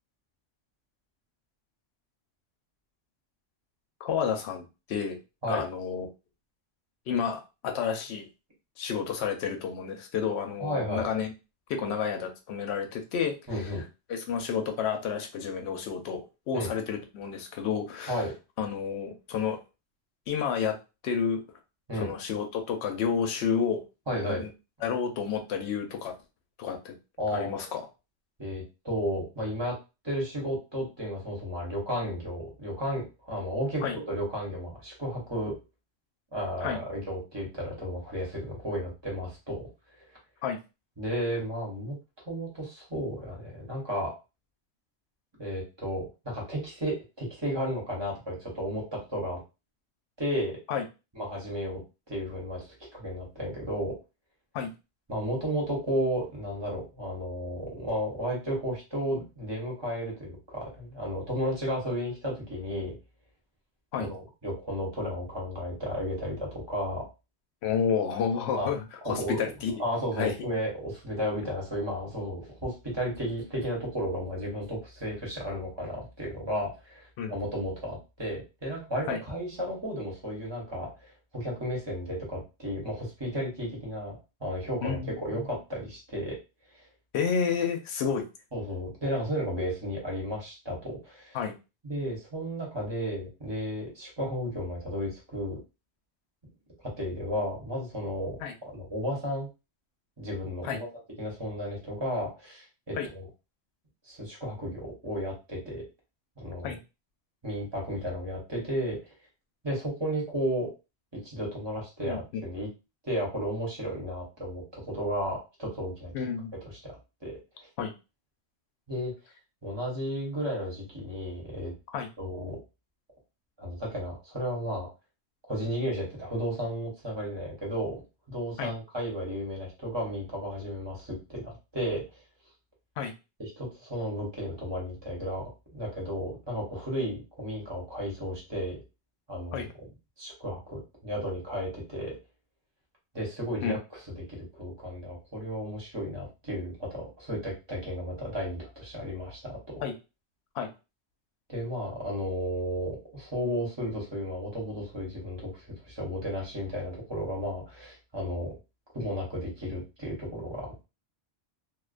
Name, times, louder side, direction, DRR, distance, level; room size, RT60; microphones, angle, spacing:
voice 1, 4.0-5.2 5.5-6.1 7.1-8.3 8.8-11.3 11.7-13.3 14.1-18.2 18.6-19.6 20.3-20.8 21.0-21.4 22.0-23.8 24.2-24.5 24.8-26.1 26.6-27.0 27.3-27.8 33.8-34.0 36.6-36.8 40.4-40.6 50.7-50.8 54.5-54.7 63.9-64.1 67.6-68.8 69.1-69.7 70.2-70.3 77.2-77.3 79.1-79.2 84.8-85.5 87.1-88.2 91.3-91.5 98.4-98.5 100.6-100.8 103.0-103.1 106.6-106.8 112.0-112.4 116.1-116.5 117.8-117.9 121.9-122.1 128.6-128.7 133.0-133.1 139.5-139.7 143.6-143.7 149.8-149.9 150.5-150.7, left 7 dB, 75° left, 4 dB, 0.8 m, -30 dB
voice 2, 10.6-11.1 13.5-13.8 16.5-16.7 18.1-18.3 21.9-22.1 24.1-24.4 27.2-27.7 28.4-29.8 30.0-35.5 36.3-39.7 40.0-40.1 41.0-42.0 42.3-44.1 45.4-49.4 50.2-50.6 51.1-51.8 52.1-52.7 52.9-53.9 55.1-62.9 64.0-67.1 68.5-68.7 69.0-69.4 69.8-84.1 84.4-86.4 86.7-86.9 88.5-91.4 91.8-95.6 97.0-98.4 98.7-99.5 100.2-100.9 101.2-103.3 104.0-105.8 106.4-106.7 107.4-109.0 109.6-110.7 111.1-112.7 113.0-116.1 116.6-116.9 117.2-117.4 118.9-119.1 119.6-121.7 122.2-122.6 123.6-124.9 125.5-128.0 128.3-132.0 133.4-138.8 139.3-139.7 140.2-142.1 143.1-149.8 151.5-158.5 158.9-160.7, equal, 25° right, -2 dB, 0.9 m, -33 dB
2.4 x 2.2 x 2.4 m, 0.28 s
omnidirectional pair, 1.2 m